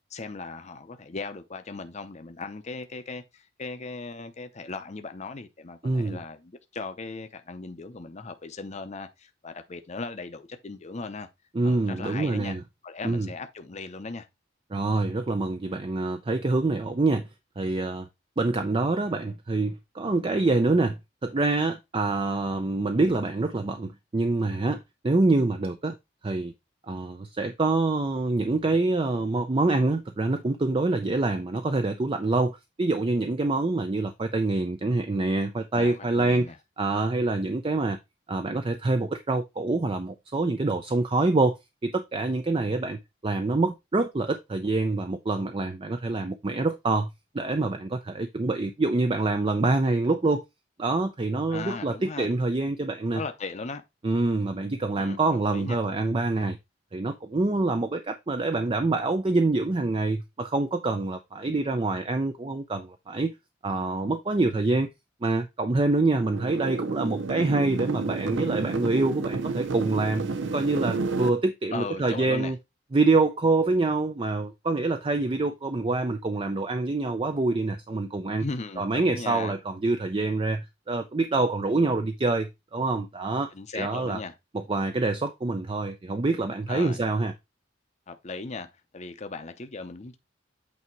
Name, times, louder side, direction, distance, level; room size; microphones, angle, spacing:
voice 1, 0.1-11.3 11.6-12.5 12.8-14.3 20.3-20.5 35.7-36.6 51.5-52.3 53.1-53.8 54.9-55.2 55.5-55.8 71.7-72.5 78.4-79.6 83.5-84.3 86.7-87.0 88.1-90.2, left 3 dB, 40° left, 0.7 m, -38 dB
voice 2, 5.8-6.2 11.5-12.6 13.0-13.3 14.7-17.3 17.6-18.1 18.4-25.9 26.2-26.5 26.9-36.5 36.8-38.0 38.3-41.6 41.8-47.1 47.3-50.4 50.8-53.2 54.0-56.6 56.9-63.3 63.6-64.9 65.2-72.6 72.9-78.4 78.8-84.2 84.5-87.3, right 2 dB, 30° right, 0.5 m, -26 dB
sound 1, 66.3-71.3, right 3 dB, 75° right, 0.6 m, -30 dB
8.4 x 2.8 x 4.5 m
head